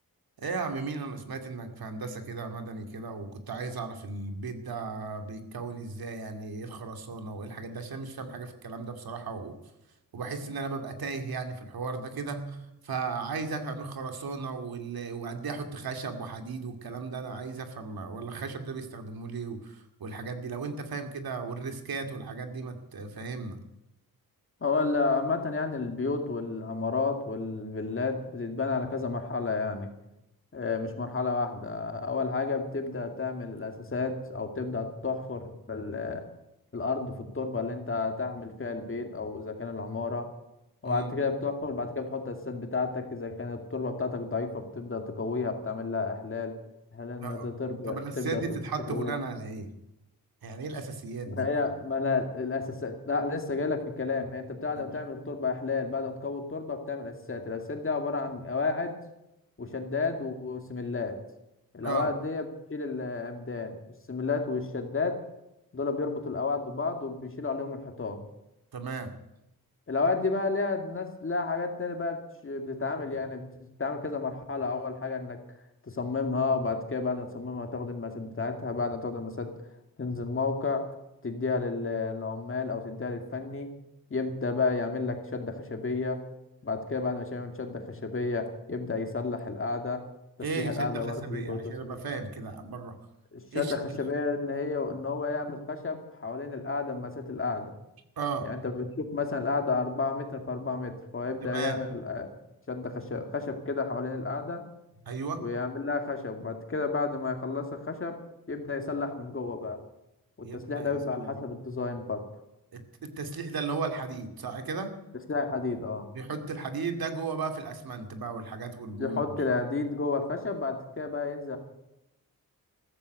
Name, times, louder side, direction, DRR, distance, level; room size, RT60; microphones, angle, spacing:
voice 1, 0.4-9.6 10.1-23.6 40.8-41.1 47.2-47.5 47.9-49.7 50.4-51.4 54.8-54.9 61.8-62.1 68.7-69.1 90.4-93.0 93.5-93.8 98.2-98.5 101.4-101.8 105.1-105.4 110.4-111.3 112.7-114.9 116.1-119.2, right 4 dB, 80° right, 6 dB, 2.4 m, -35 dB
voice 2, 24.6-29.9 30.5-36.2 36.7-40.3 40.8-46.5 46.9-48.4 48.9-49.2 51.3-58.9 59.6-61.2 61.7-63.8 64.1-65.2 65.7-68.2 69.9-73.4 73.8-75.4 75.9-79.5 80.0-80.9 81.2-83.7 84.1-86.2 86.6-90.0 90.5-92.1 93.3-97.7 98.4-102.3 102.7-104.6 105.4-108.2 108.5-109.8 110.4-112.2 115.3-116.1 119.0-121.6, left 4 dB, 35° left, 4 dB, 2.3 m, -31 dB
14.5 x 14.5 x 6.6 m, 0.89 s
wide cardioid pair, 140°, 36 cm